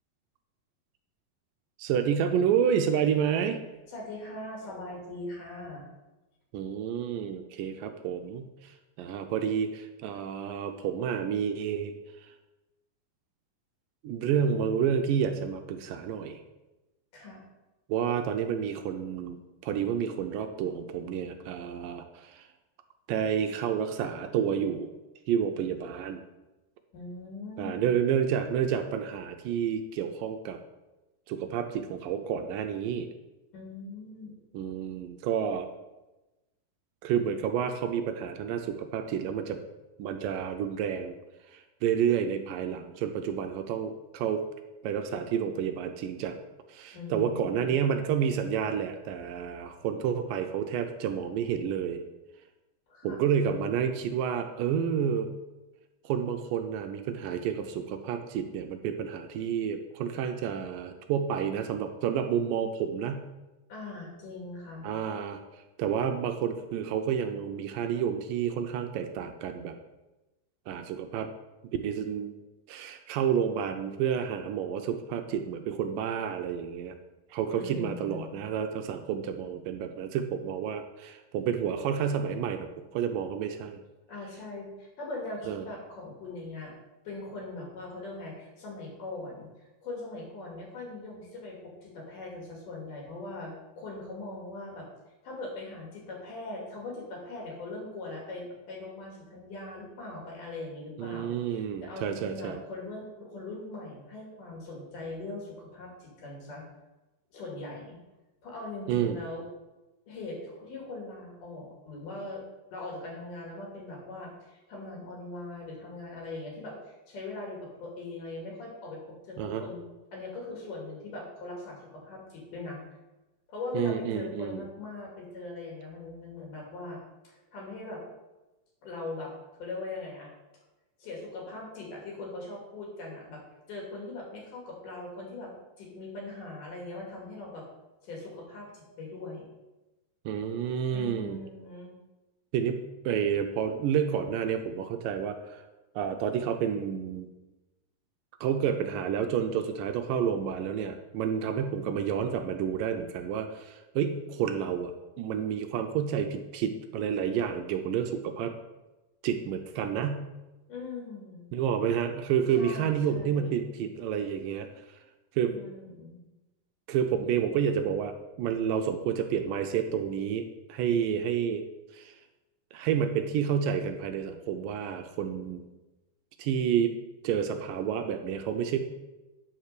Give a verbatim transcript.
สวัสดีครับคุณอุ้ยสบายดีไหมสวัสดีค่ะสบายดีค่ะอืมโอเคครับผมอ่าพอดีเอ่อผมอ่ะมีเรื่องบางเรื่องที่อยากจะมาปรึกษาหน่อยค่ะว่าตอนนี้มันมีคนพอดีว่ามีคนรอบตัวของผมเนี่ยเอ่อได้เข้ารักษาตัวอยู่ที่โรงพยาบาลอือ่าเนื่องมเนื่องจากเนื่องจากปัญหาที่เกี่ยวข้องกับสุขภาพจิตของเขาก่อนหน้านี้อืมอืมก็ คือเหมือนกับว่าเขามีปัญหาทางด้านสุขภาพจิตแล้วมันจะมันจะรุนแรงเรื่อยๆในภายหลังจนปัจจุบันเขาต้องเข้าไปรักษาที่โรงพยาบาลจริงจังอืแต่ว่าก่อนหน้านี้มมันก็มีสัญญาณแหละแต่คนทั่วไปเขาแทบจะมองไม่เห็นเลยผมก็เลยค่ะกลับมานั่งคิดว่าเออคนบางคนนะมีปัญหาเกี่ยวกับสุขภาพจิตเนี่ยมันเป็นปัญหาที่ค่อนข้างจะทั่วไปนะสำหรับสำหรับมุมมองผมนะ อ่าจริงค่ะอ่าแต่ว่าบางคนคือเขาก็ยังมีค่านิยมที่ค่อนข้างแตกต่างกันแบบอ่าสุขภาพบิสเข้าโรงพยาบาลเพื่อหาหมอสุขภาพจิตเหมือนเป็นคนบ้าอะไรอย่างเงี้ยเขาอืเขาคิดมาตลอดนะมแล้วทางสังคมจะมองเป็นแบบนั้นซึ่งผมมองว่าผมเป็นหัวค่อนข้างสมัยใหม่หน่อยผมก็จะมองว่าไม่ใช่อ่าใช่ถ้าเป็นแนวคิดแบบเออของคุณอย่างเงี้ยเป็นคนแบบว่าเขาเรียกว่าไงสมัยก่อนคนสมัยก่อนไม่ค่อยนิยมที่จะไปพบจิตแพทย์กันซะส่วนใหญ่เพราะว่าคนเขามองว่าแบบถ้าเผื่อไปหาจิตแพทย์คำว่าจิตแพทย์เนี่ยเขาเริ่มกลัวแล้วไปไปโรงพยาบาลศรีธัญญาหรือเปล่าไปอะไรอย่างนี้หรืออืเปล่า มแต่เอาใช่ใช่ใช่จริงๆอ่ะคนรุ่นคนรุ่นใหม่ให้ความสนใจเรื่องสุขภาพจิตกันซะส่วนใหญ่เพราะเอาจอืมริงๆแล้วเหตุที่คนลาออกหรือว่าเราออกจากการทำงานแล้วมาเป็นแบบว่าทำงานออนไลน์หรือทำงานอะไรอย่างเงี้ยที่แบบใช้เวลาอยู่กับตัวเองอะไรเงี้ยไม่ค่อยออกไปพบเจออ่าฮะผู้คนอันเนี้ยก็คือส่วนหนึ่งที่แบบเขารักษาสุขภาพจิตด้วยนะเพราะว่าเวลาไปอืมอืเจอคนมอืมมากๆไปเจออะไรอย่างเงี้ยมันมันเหมือนแบบว่าทำให้แบบเราแบบเขาเรียกว่ายังไงอะ เสียสุขภาพจิตอะที่คนเขาชอบพูดกันอะแบบเจอคนที่แบบไม่เข้ากับเราคนที่แบบจิตมีปัญหาอะไรเงี้ยมันทำให้เราแบบเสียสุขภาพจิตไปด้วยอือืมมทีนี้ไปพอเรื่องก่อนหน้าเนี้ยผมก็เข้าใจว่าอ่าตอนที่เขาเป็น เขาเกิดปัญหาแล้วจนจนสุดท้ายต้องเข้าโรงพยาบาลแล้วเนี่ยมันทำให้ผมกลับมาย้อนกลับมาดูได้เหมือนกันว่าเฮ้ยคนเราอ่ะมันมีความเข้าใจผิดๆอะไรหลายอย่างเกี่ยวกับเรื่องสุขภาพจิตเหมือนกันนะอืนึกมออกไหมฮะคือคือใช่มีค่านิยมใช่ที่มันผิดๆอะไรอย่างเงี้ยคืออืมคือผมเองผมก็อยากจะบอกว่ามันเราสมควรจะเปลี่ยน mindset ตรงนี้ให้ให้ให้มันเป็นที่เข้าใจกันภายในสังคมว่าคนที่เจอสภาวะแบบนี้เขาไม่ใช่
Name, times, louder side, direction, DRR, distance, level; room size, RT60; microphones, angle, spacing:
voice 1, 1.8-3.6 6.5-8.7 9.0-11.9 14.0-16.4 17.9-22.4 23.1-24.9 25.3-26.2 27.6-30.6 31.3-33.1 34.5-35.7 37.0-39.6 40.0-41.2 41.5-44.5 44.8-46.4 46.7-52.0 53.0-55.3 56.1-63.2 64.8-65.4 65.8-69.8 70.7-71.3 71.8-72.3 72.7-77.0 77.3-83.8 85.5-85.6 101.0-102.6 108.9-109.2 119.4-119.6 123.7-124.7 140.3-141.4 142.5-142.8 143.1-145.6 146.0-147.3 148.4-158.5 159.2-160.2 161.5-164.7 165.4-165.5 166.9-171.7 171.9-172.1 172.7-175.6 176.4-176.9 177.2-178.8, right 8 dB, 80° right, 7 dB, 2.1 m, -30 dB
voice 2, 3.9-5.9 17.1-17.4 26.9-28.0 33.5-34.4 46.9-47.8 52.9-53.3 63.7-64.9 77.5-78.3 84.1-86.7 87.1-94.9 95.2-106.6 107.3-108.0 108.4-109.5 110.1-112.4 112.7-122.8 123.5-127.0 127.2-128.0 128.8-130.3 131.0-133.4 133.7-135.5 135.8-137.6 138.0-139.5 140.9-141.9 160.7-161.5 162.6-163.5 165.5-166.2, left 2 dB, 65° left, -2 dB, 3.6 m, -41 dB
9.0 x 4.4 x 6.6 m, 1.1 s
omnidirectional pair, 4.1 m